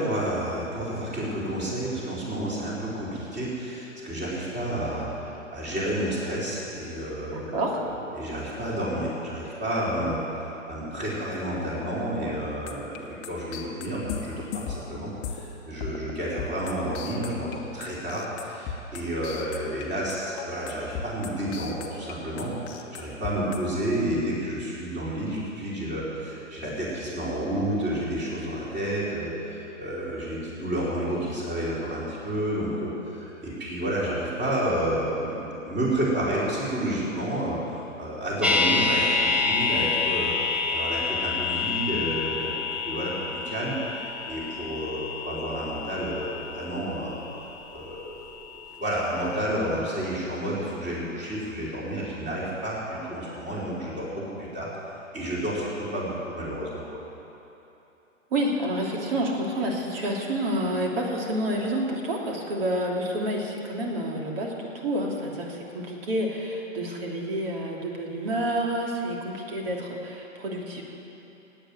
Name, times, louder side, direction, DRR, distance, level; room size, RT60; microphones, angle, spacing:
voice 1, 0.0-7.9 8.1-10.2 10.6-43.1 43.4-43.8 44.3-47.2 47.7-48.3 48.8-54.7 55.1-56.9, right 1 dB, 20° right, -6 dB, 5.0 m, -30 dB
voice 2, 7.3-7.8 58.3-70.8, right 1 dB, 45° right, -1 dB, 3.0 m, -29 dB
sound 1, 12.7-15.5 15.8-16.1 16.4-17.6 17.8-19.8 20.1-22.1 22.4-23.6, left 7 dB, 25° left, 1.2 m, -36 dB
sound 2, 38.4-48.5 48.7-48.8, left 4 dB, ahead, 0.5 m, -28 dB
17.0 x 9.1 x 9.3 m, 2.9 s
hypercardioid pair, 135°, 39 cm